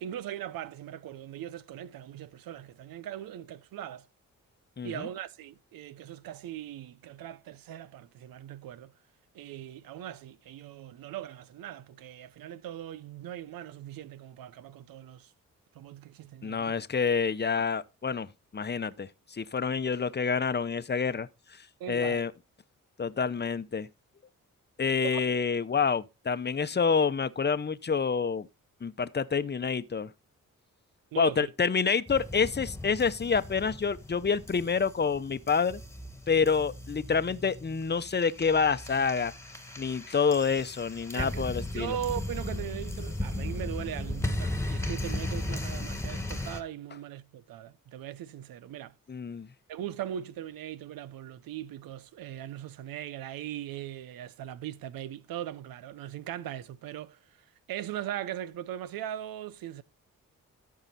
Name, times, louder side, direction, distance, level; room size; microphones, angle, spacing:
voice 1, 0.0-4.1 4.8-8.9 9.3-15.3 15.7-16.7 21.8-22.2 25.1-25.2 31.1-31.5 41.1-48.9 49.7-57.2 57.7-59.8, right 11 dB, 90° right, 0.7 m, -39 dB
voice 2, 4.8-5.1 16.4-18.3 18.5-21.3 21.9-22.3 23.0-23.9 24.8-28.5 28.8-30.1 31.2-35.8 36.3-39.3 39.8-42.0 49.1-49.5, left 5 dB, 30° left, 0.9 m, -28 dB
sound 1, 32.1-46.6, left 1 dB, 10° left, 1.7 m, -36 dB
13.0 x 4.8 x 4.2 m
supercardioid pair, 55°, 34 cm